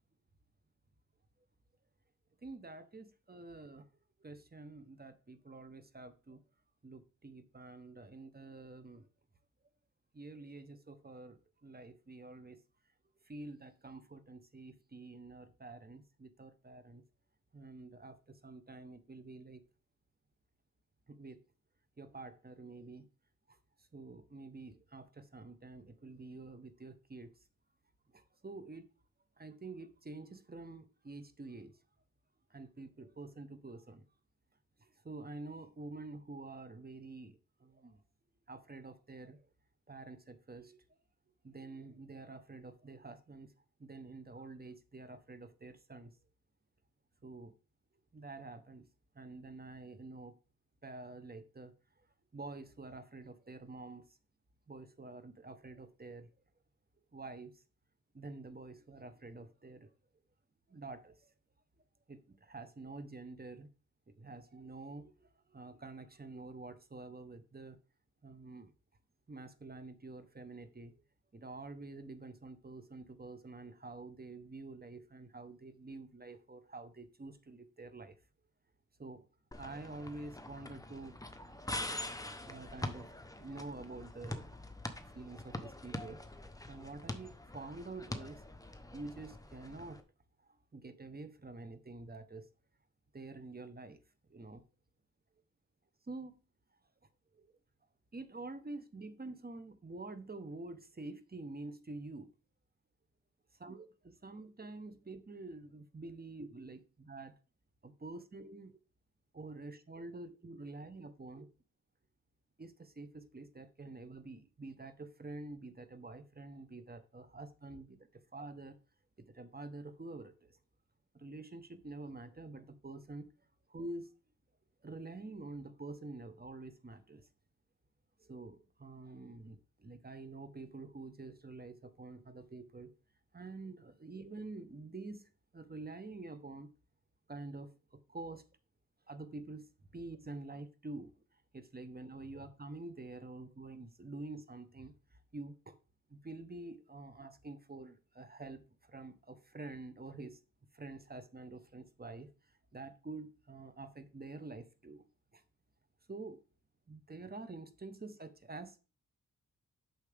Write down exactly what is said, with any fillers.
I think that is a question that people always have to look deep, and in the um, early ages of our life, we always feel that comfort and safety in our parents, with our parents, and after some time, it will be like with your partner, maybe. So maybe after some time, it will be your with your kids. So it, I think it changes from age to age and people, person to person. So I know women who are very um, afraid of their parents at first, then they are afraid of their husbands, then in the old age they are afraid of their sons. So that happens, and then I know uh, like the boys who are afraid of their moms, boys who are afraid of their wives, then the boys who are afraid of their daughters. It has no gender, it has no uh, connection or whatsoever with the um, masculinity or femininity. It always depends on person to person and how they view life and how they live life or how they choose to live their life. So I always wanted to uh, kind of know about the feelings of these people. And what I found out is you just cannot get away from anything that is there in your life, you know. So it always depends on what the word safety means to you. Some sometimes people believe like that a person or a shoulder to rely upon is the safest place that can ever be. Be that a friend, be that a boyfriend, be that a husband, be that a father, be that a mother, whoever it is. Relationship never matter, but the person who is relying on the person never, always matters. So, um, like I know people who just relies upon other people, and uh, even these relying upon kind of uh, cost other people's peace and life too. It's like whenever you are coming there or going doing something, you will be uh, asking for a help from a friend or his friend's husband or friend's wife that could uh, affect their life too. So there are instances such as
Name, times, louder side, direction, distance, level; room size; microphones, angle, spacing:
voice 1, 2.4-3.8 4.2-6.4 6.8-9.0 10.1-12.6 13.3-17.0 17.5-19.6 21.2-21.4 22.0-23.0 23.9-27.3 28.1-28.9 29.4-31.7 32.5-34.0 35.0-37.3 37.6-38.0 38.5-39.4 39.9-40.8 41.4-43.5 43.8-46.1 47.2-47.5 48.1-48.9 49.2-50.3 50.8-51.7 52.3-54.0 54.7-56.3 57.1-57.5 58.1-59.9 60.7-61.1 62.1-63.7 64.2-65.1 65.5-67.8 68.2-68.7 69.3-70.9 71.3-78.1 79.0-79.2 79.6-81.1 82.3-83.1 83.4-84.5 85.1-86.2 86.7-88.5 88.9-90.0 90.7-92.5 93.1-94.0 94.3-94.6 96.1-96.4 98.1-102.3 103.6-107.3 107.8-108.7 109.3-111.5 112.6-118.0 118.3-118.8 119.3-120.5 121.1-123.3 123.7-124.1 124.8-127.2 128.3-132.9 133.3-135.3 135.5-136.7 137.3-137.7 138.1-138.4 139.1-139.6 139.9-141.1 141.5-144.9 145.3-145.7 146.1-148.6 148.9-150.4 150.7-152.3 152.7-155.0 156.1-156.4 156.9-158.8, right 3 dB, 25° right, 1.2 m, -48 dB
sound 1, 79.5-90.0, left 1 dB, 10° left, 1.1 m, -44 dB
8.5 x 6.2 x 3.6 m
cardioid pair, 50°, 35 cm